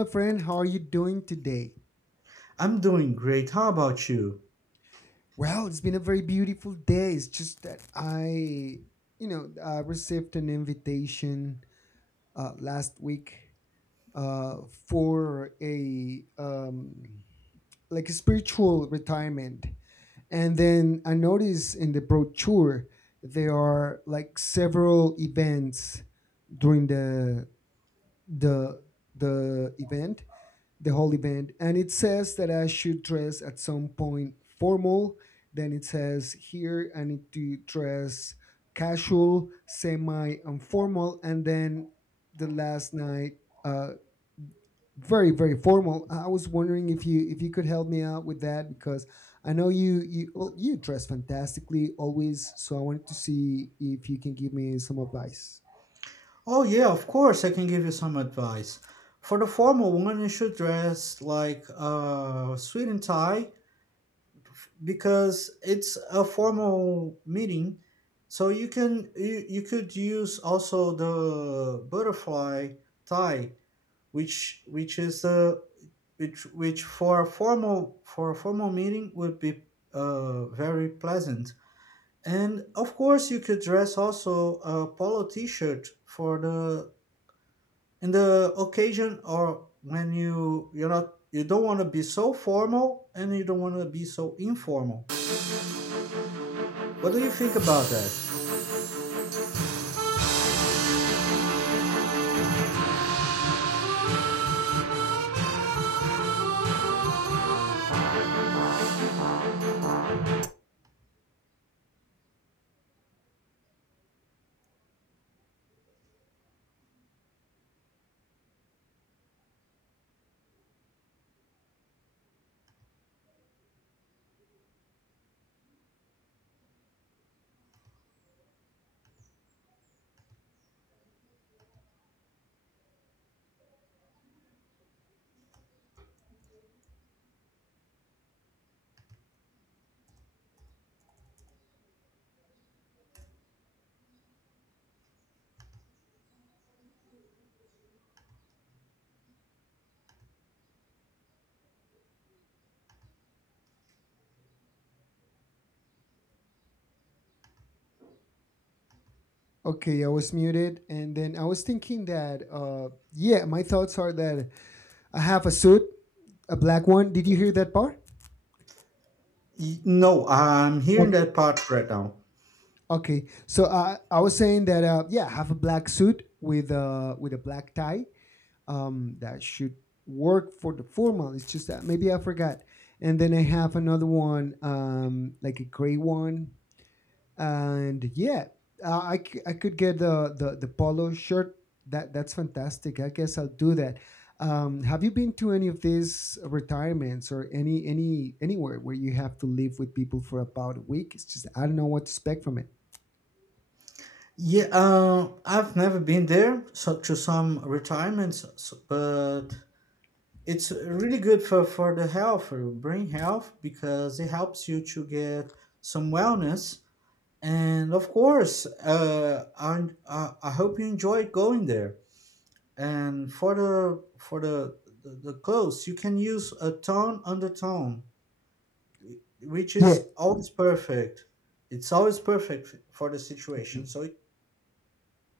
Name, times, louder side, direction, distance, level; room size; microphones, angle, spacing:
voice 1, 0.0-1.7 5.4-8.8 9.2-11.6 12.4-13.4 14.1-16.9 17.9-19.7 20.3-22.8 23.2-26.0 26.5-27.4 28.3-28.8 29.2-30.2 30.8-34.3 34.6-35.1 35.5-38.3 38.8-39.4 39.7-41.9 42.3-43.3 43.6-44.0 44.4-44.5 45.0-49.0 49.4-55.6 159.6-164.8 165.1-165.8 166.5-167.9 171.0-171.1 172.9-176.2 176.4-178.0 178.7-179.7 180.1-182.5 183.0-186.5 187.4-188.5 188.8-191.5 191.9-194.1 194.4-202.6 229.8-230.0 233.7-233.9, left 1 dB, 10° left, 0.4 m, -27 dB
voice 2, 2.3-4.4 56.0-56.2 56.5-58.8 59.2-63.5 64.6-67.8 68.3-72.7 73.1-73.5 74.1-75.6 76.2-79.6 79.9-81.5 82.2-85.8 86.1-86.9 88.0-95.0 97.0-98.2 169.6-172.1 204.0-209.6 210.5-215.5 215.8-216.8 217.4-221.9 222.8-224.7 225.0-228.0 229.0-229.2 229.4-229.9 230.2-231.1 231.7-234.1, right 1 dB, 15° right, 0.7 m, -26 dB
sound 1, 95.1-110.4, right 4 dB, 75° right, 0.8 m, -27 dB
8.3 x 4.7 x 3.1 m
head